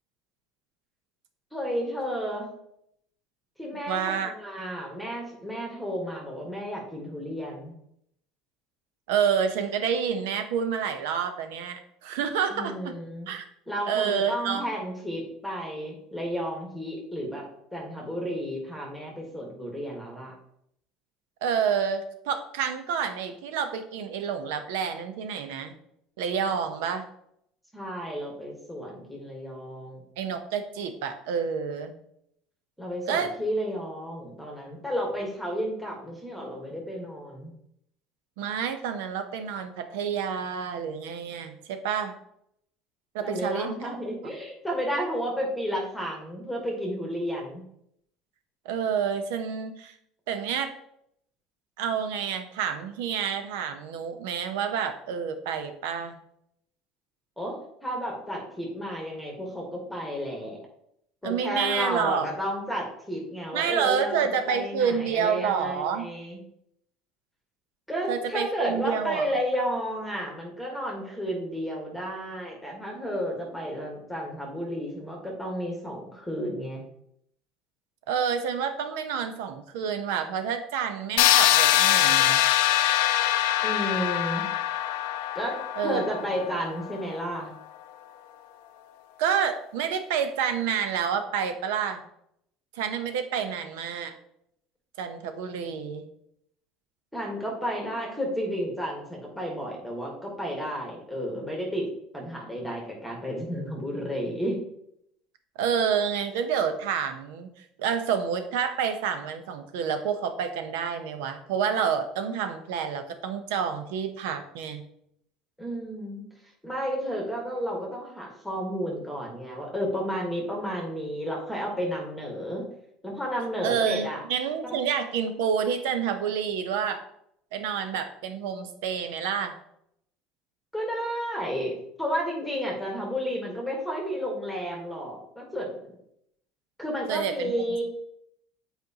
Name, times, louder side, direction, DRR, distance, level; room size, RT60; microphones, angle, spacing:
voice 1, 1.5-2.5 3.6-7.7 12.5-13.3 13.7-17.4 17.7-20.3 27.7-30.0 32.8-37.5 43.2-47.6 57.4-57.6 57.8-60.6 61.2-66.4 67.9-76.8 83.6-84.5 85.3-87.5 97.1-101.9 102.1-104.6 115.6-116.2 116.6-122.6 123.0-124.2 130.7-135.7 136.8-137.8, equal, ahead, -1 dB, 1.3 m, -32 dB
voice 2, 3.9-4.3 9.1-12.9 13.3-13.4 13.8-14.6 21.4-25.7 26.2-27.0 30.2-31.9 33.1-33.3 38.4-42.1 43.1-43.8 44.2-44.3 48.6-49.9 50.3-50.7 51.8-56.2 61.2-62.3 63.5-66.1 68.1-69.2 78.1-82.4 85.8-86.0 89.2-92.0 92.7-94.1 95.0-96.1 105.6-114.8 123.6-127.0 127.5-129.5 137.1-137.5, right 7 dB, 90° right, 8 dB, 0.7 m, -28 dB
sound 1, 81.2-87.0, left 13 dB, 90° left, 0.4 m, -23 dB
7.9 x 4.4 x 2.8 m, 0.74 s
cardioid pair, 135°, 0 cm